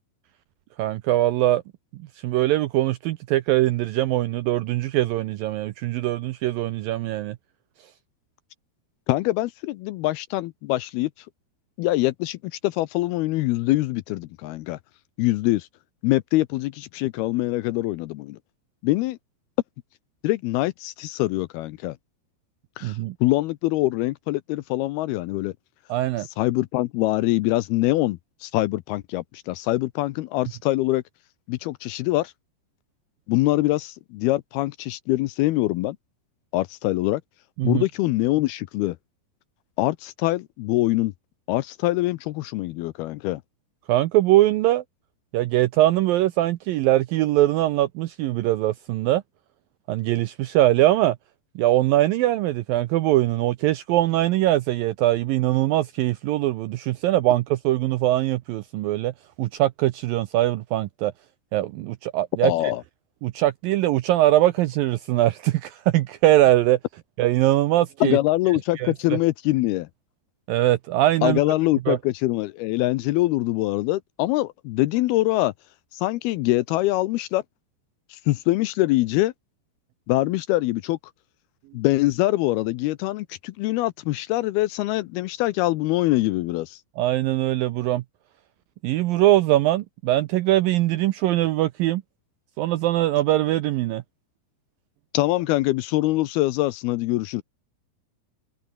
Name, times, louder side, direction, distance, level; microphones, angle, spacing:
voice 1, 0.8-1.6 2.2-7.4 22.8-23.2 25.9-26.3 37.6-37.9 43.9-44.8 45.3-49.2 49.9-51.2 51.6-59.1 59.4-61.1 61.5-62.7 63.2-66.8 67.2-68.2 68.8-69.2 70.5-71.4 71.9-72.0 87.0-88.0 88.8-92.0 92.6-94.0, right 15 dB, 80° right, 2.1 m, -22 dB
voice 2, 9.1-11.1 11.8-12.4 12.6-14.8 15.2-15.7 16.0-18.4 18.8-19.2 20.2-21.9 22.8-22.9 23.2-25.5 26.4-31.0 31.5-32.3 33.3-36.0 36.5-37.2 37.6-39.0 39.8-41.1 41.5-43.4 62.4-62.8 68.0-69.9 71.2-75.5 75.9-77.4 78.3-79.3 80.1-81.0 81.7-86.8 95.1-97.4, left 18 dB, 80° left, 2.4 m, -24 dB
omnidirectional pair, 4.9 m